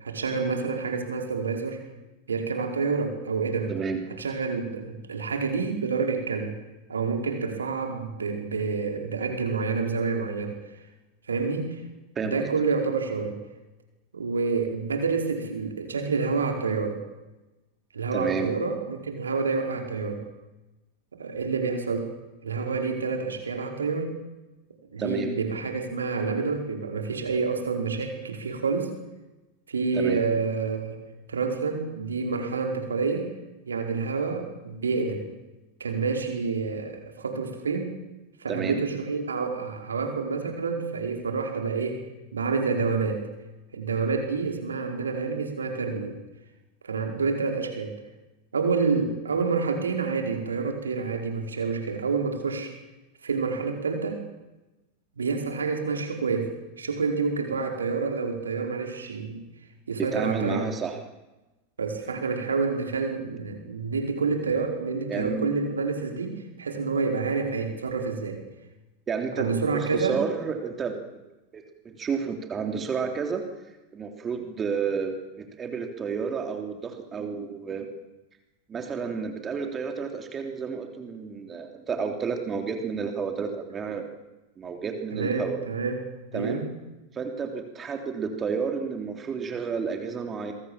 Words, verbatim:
هتشغل مثلا حاجة اسمها ستابلايزر بيركب على الطيارة، أو قدر تمام. هتشغل الحاجة دي بدرجة كذا، أو ممكن ترفعها ب... ب... بأنجل معينة بزاوية معينة. فاهمني؟ فاهم ده كله قصدك. يعتبر شغل. وبدرس ال- شكل الهواء على الطيارة. الهواء على تمام. الطيارة ممكن الهواء ده يوقع الطيارة. ايه اللي بيحصل؟ الهواء ليه تلات أشكال على الطيارة. ليه تمام. بيبقى حاجة اسمها لامينر، بيبقى مفيش أي أصلا مشاكل فيه خالص. في تمام. ترانزيت، دي مرحلة انتقالية، يعني الهواء بيقلب، كان ماشي آه، في خط مستقيم، تمام. فقابلته شوية عوا- عواقب مثلا، فإيه مرة واحدة بقى إيه، بعمل زي دوامات. الدوامات دي اسمها عندنا العلمي اسمها تربل. فأنا دول تلات أشكال. أول أول مرحلتين عادي، الطيارة تطير عادي مفيش أي مشكلة. أول ما تخش في المرحلة التالتة بيحصل حاجة اسمها الشوك ويف. الشوك ويف دي ممكن توقع الطيارة لو الطيار معرفش يسيطر على يتعامل معاها الطيارة. صح. بس فاحنا بنحاول نخلي ندي كل التيار ندي التيار يعني كل الاناليسيس دي، بحيث ان هو يبقى عارف هيتصرف ازاي. يعني انت عند سرعة كذا. باختصار انت بتشوف انت عند سرعة كذا المفروض آه، بتقابل الطيارة او الضغط او آه، مثلا بتقابل الطيارة ثلاث اشكال زي ما قلت من آه، او ثلاث موجات من الهواء، ثلاث انواع موجات من تمام الهواء. تمام. تمام. مم. فانت بتحدد للطيار ان المفروض يشغل اجهزة معينة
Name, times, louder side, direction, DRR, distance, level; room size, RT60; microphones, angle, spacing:
voice 1, 0.0-1.8 2.3-3.7 4.2-6.6 6.9-10.6 11.3-11.8 12.2-13.4 14.1-17.0 17.9-20.2 21.2-22.1 22.4-24.1 24.9-28.9 29.7-31.0 31.3-33.3 33.7-35.3 35.8-37.9 38.4-42.0 42.3-43.2 43.7-46.2 46.8-48.0 48.5-52.7 53.2-54.2 55.1-59.5 59.9-60.7 61.8-68.4 69.4-70.2 85.1-86.7, right 4 dB, 70° right, 3 dB, 4.9 m, -28 dB
voice 2, 3.7-4.1 12.1-12.5 18.1-18.6 25.0-25.3 29.9-30.3 38.5-38.8 60.0-61.0 65.1-65.5 69.1-71.0 71.5-73.4 73.9-77.9 78.7-84.0 84.6-85.6 86.3-86.6 87.1-90.5, right 5 dB, 20° right, 4 dB, 3.4 m, -31 dB
27.5 x 22.5 x 7.4 m, 1.0 s
figure-of-eight pair, 90°, 0 cm